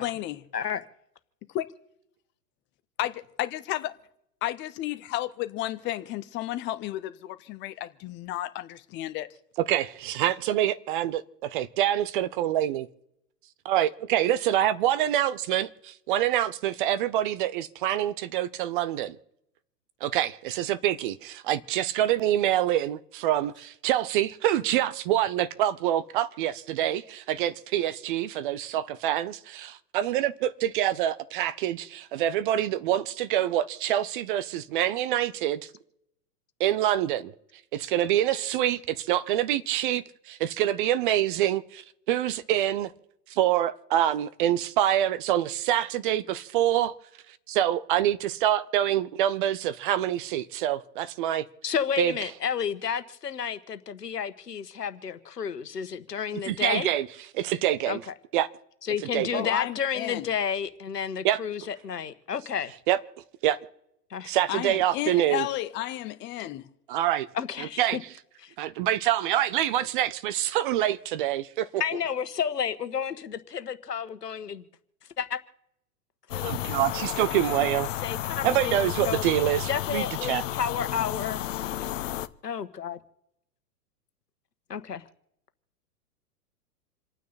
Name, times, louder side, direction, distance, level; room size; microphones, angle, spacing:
voice 1, 0.0-0.4 1.5-1.6 3.0-3.1 3.4-3.9 4.4-9.3 59.3-60.3 64.5-66.7, left 14 dB, 25° left, 0.9 m, -32 dB
voice 2, 9.7-12.9 13.6-19.2 20.0-35.7 36.6-37.3 37.7-42.9 43.3-47.0 47.5-51.5 52.0-52.1 56.5-57.1 57.3-58.0 58.3-58.5 59.1-59.5 61.2-61.4 62.9-63.0 63.4-63.6 64.2-65.5 66.9-67.3 67.6-68.0 68.6-71.8 76.4-77.9 78.4-80.4, right 12 dB, 35° right, 0.6 m, -26 dB
voice 3, 51.6-56.9 57.9-58.0 58.8-62.7 64.1-64.3 67.3-68.0 68.4-68.5 71.8-74.6 75.2-75.4 76.3-76.7 78.0-79.2 79.7-81.9 82.4-83.0 84.7-85.0, left 7 dB, 80° left, 1.4 m, -31 dB
sound 1, 76.3-82.3, left 13 dB, 50° left, 0.8 m, -32 dB
28.0 x 9.4 x 4.1 m
figure-of-eight pair, 110°, 48 cm